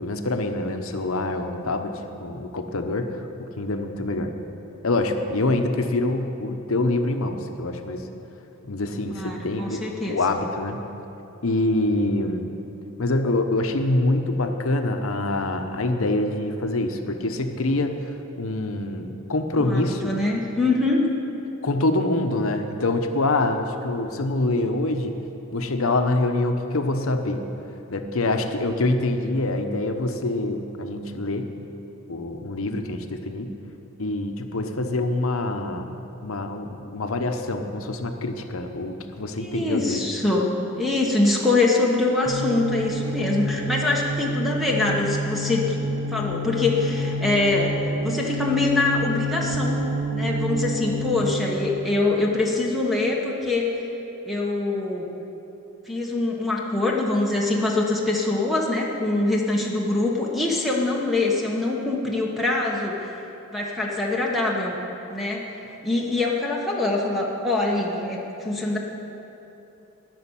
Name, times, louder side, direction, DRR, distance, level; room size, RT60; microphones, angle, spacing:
voice 1, 0.0-4.3 4.8-8.0 8.6-9.8 10.1-10.8 11.4-12.5 13.0-18.0 18.4-20.1 21.6-25.2 25.5-27.4 27.9-31.5 32.1-33.5 34.0-40.0, left 2 dB, 70° left, 6 dB, 0.9 m, -25 dB
voice 2, 9.1-10.2 19.6-21.1 39.3-40.5 40.8-45.8 46.1-49.8 50.1-53.8 54.3-55.1 55.9-63.1 63.5-64.8 65.1-65.5 65.8-68.8, left 2 dB, ahead, -2 dB, 1.1 m, -24 dB
sound 1, 42.3-51.6, equal, 40° right, 1.6 m, -28 dB
12.5 x 6.4 x 9.7 m, 3.0 s
head